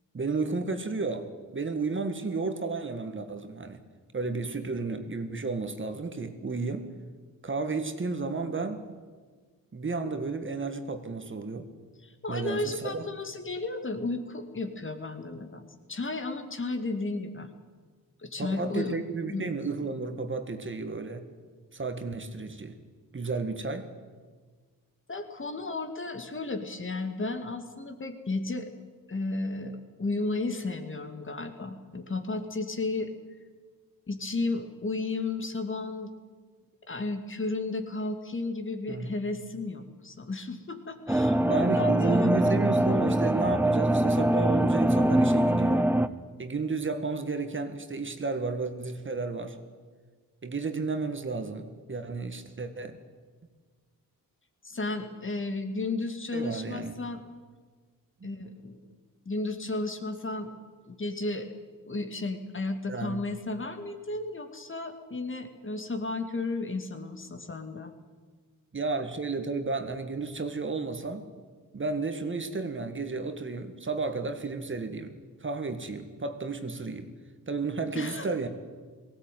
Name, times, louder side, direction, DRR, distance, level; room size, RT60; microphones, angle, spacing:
voice 1, 0.1-1.3 1.5-3.8 4.1-6.9 7.4-8.8 9.7-11.7 12.3-13.1 18.4-21.2 21.7-22.8 23.1-23.9 38.9-39.1 41.5-45.9 46.4-49.6 50.4-53.0 56.3-57.0 58.2-58.3 62.9-63.2 68.7-71.3 71.7-75.2 75.4-77.1 77.5-78.5, right 3 dB, 35° right, 8 dB, 1.9 m, -32 dB
voice 2, 12.0-17.5 18.2-19.0 19.3-19.5 25.1-28.7 29.1-33.1 34.1-36.1 36.9-42.6 54.6-57.2 58.2-58.8 59.3-60.5 60.9-61.5 61.8-67.9 77.9-78.3, left 3 dB, 35° left, 7 dB, 2.4 m, -33 dB
sound 1, 41.1-46.1, right 1 dB, 5° right, 0.8 m, -23 dB
18.5 x 16.0 x 9.3 m, 1.5 s
cardioid pair, 75°, 35 cm